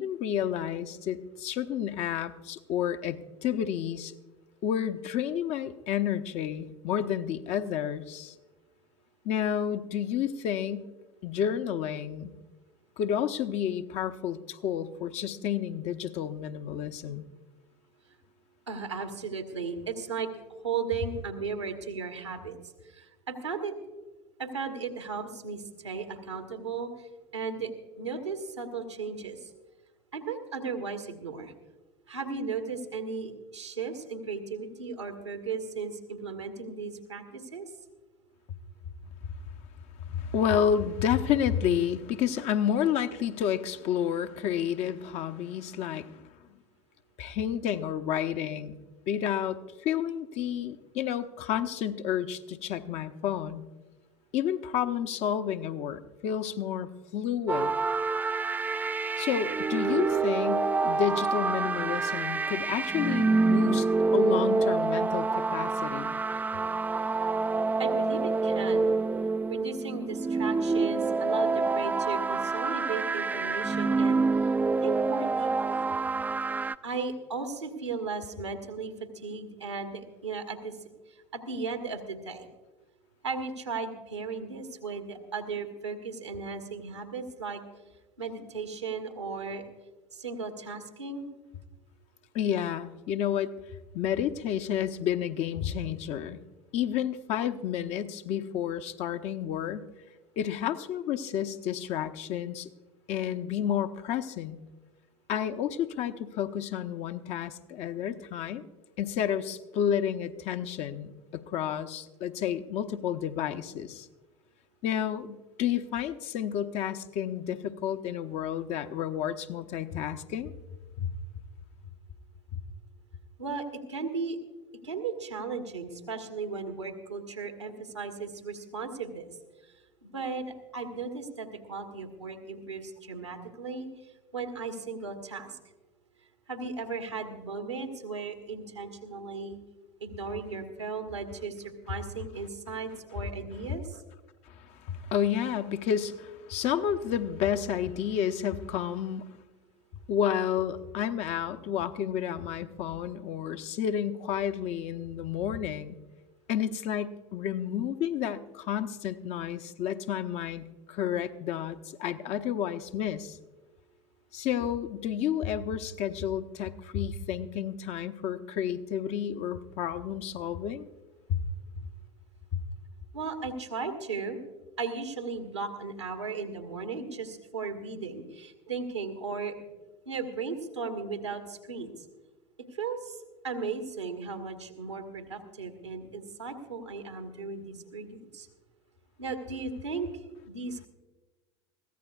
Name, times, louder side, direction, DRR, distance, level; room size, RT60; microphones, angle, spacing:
voice 1, 0.0-4.1 4.6-8.3 9.2-10.9 11.2-12.3 13.0-17.2 40.1-46.2 47.2-48.8 49.1-53.7 54.3-57.7 59.2-63.9 64.1-66.2 92.3-93.5 93.9-96.4 96.7-99.9 100.4-102.7 103.1-104.6 105.3-108.6 109.0-114.1 114.8-120.5 121.0-121.1 122.5-122.6 144.7-149.3 150.1-156.0 156.5-163.4 164.3-170.9 171.3-171.4 171.8-171.9 172.5-172.6, left 9 dB, 50° left, 8 dB, 0.8 m, -30 dB
voice 2, 18.7-20.3 20.6-22.6 22.9-23.7 24.4-27.1 27.3-27.7 28.0-29.4 30.1-31.5 32.1-37.6 67.8-68.9 69.5-74.2 74.8-75.9 76.8-78.9 79.2-80.7 81.3-82.5 83.2-87.6 88.2-89.6 90.1-91.3 123.4-124.4 124.8-129.3 130.0-133.9 134.3-135.5 136.5-139.6 140.0-143.8 173.1-174.4 174.8-179.5 180.1-181.9 182.7-183.1 183.4-188.5 189.2-190.1 190.5-190.9, right 4 dB, 85° right, 5 dB, 1.5 m, -36 dB
sound 1, 57.5-76.7, right 4 dB, 10° right, 0.3 m, -27 dB
22.0 x 15.5 x 2.4 m, 1.2 s
figure-of-eight pair, 70°, 14 cm